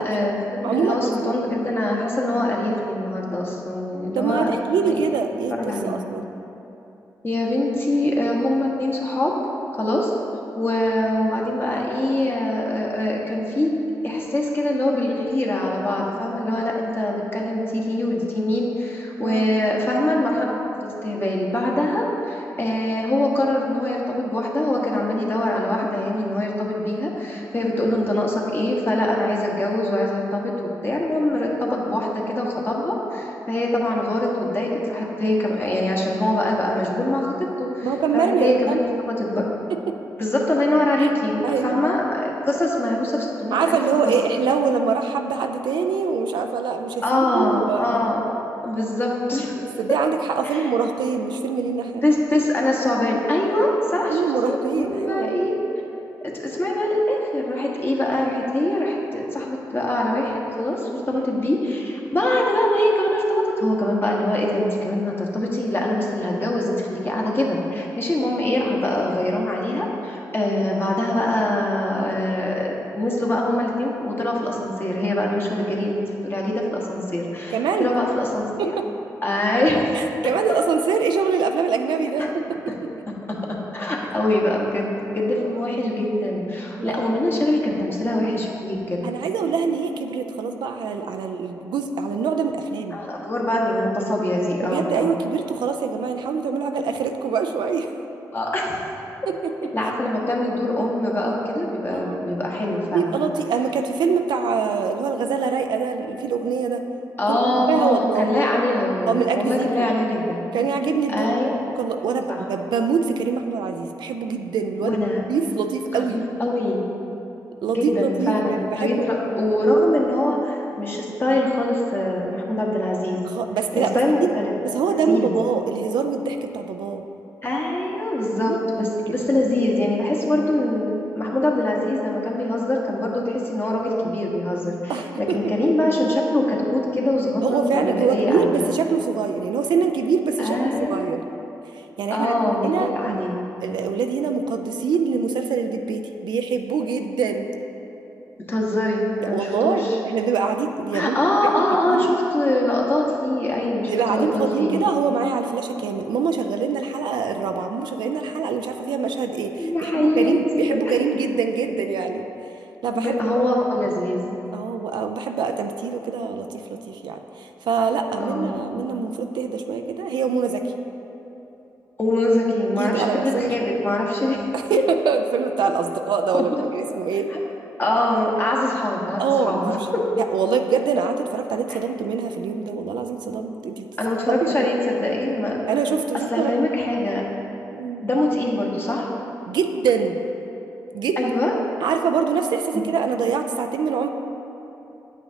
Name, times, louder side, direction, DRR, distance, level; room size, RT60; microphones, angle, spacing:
voice 1, 0.0-4.5 4.8-5.0 5.6-6.0 7.2-9.4 9.7-10.2 10.6-13.7 14.0-30.5 30.8-39.4 40.2-43.8 47.0-48.2 48.6-49.6 50.4-50.7 52.0-55.6 56.2-78.7 79.2-79.9 82.2-82.3 83.3-83.4 83.7-89.1 92.9-95.1 98.3-98.8 99.7-103.2 107.2-110.5 111.1-111.5 112.3-112.4 114.8-115.2 116.1-116.8 117.7-123.3 123.8-124.5 124.9-125.4 127.4-138.7 140.4-141.0 142.1-143.4 148.5-150.0 150.9-154.8 159.6-161.0 162.9-164.3 168.2-168.6 172.0-174.4 176.3-176.4 177.3-177.4 177.8-180.0 181.7-181.8 184.0-185.6 186.3-187.2 188.0-189.1 191.2-191.5 192.7-192.8, left 1 dB, 30° left, -2 dB, 1.3 m, -23 dB
voice 2, 0.6-1.4 4.1-6.2 19.2-19.5 37.8-38.8 39.7-39.9 41.0-41.1 41.4-41.8 43.5-48.0 49.8-52.0 54.1-55.5 61.1-61.2 77.5-77.9 78.6-78.9 79.9-82.4 85.4-85.6 86.8-87.2 89.0-93.0 94.6-97.9 99.3-99.7 101.9-102.3 102.9-106.8 107.3-107.4 107.7-108.4 109.1-109.9 110.5-111.4 111.8-115.0 115.3-116.2 117.6-119.1 123.3-124.3 124.7-127.0 128.4-128.6 134.9-135.4 137.4-141.2 142.0-142.3 142.6-143.2 143.6-147.5 149.3-151.5 151.9-152.1 153.9-162.2 162.8-163.2 164.5-170.6 172.8-173.8 174.5-177.3 179.2-179.9 180.3-183.9 184.4-184.8 185.6-186.5 187.7-188.0 189.5-190.2 190.9-191.3 191.8-194.1, right 5 dB, 80° right, 6 dB, 0.4 m, -24 dB
8.3 x 5.7 x 2.8 m, 2.9 s
supercardioid pair, 50°, 8 cm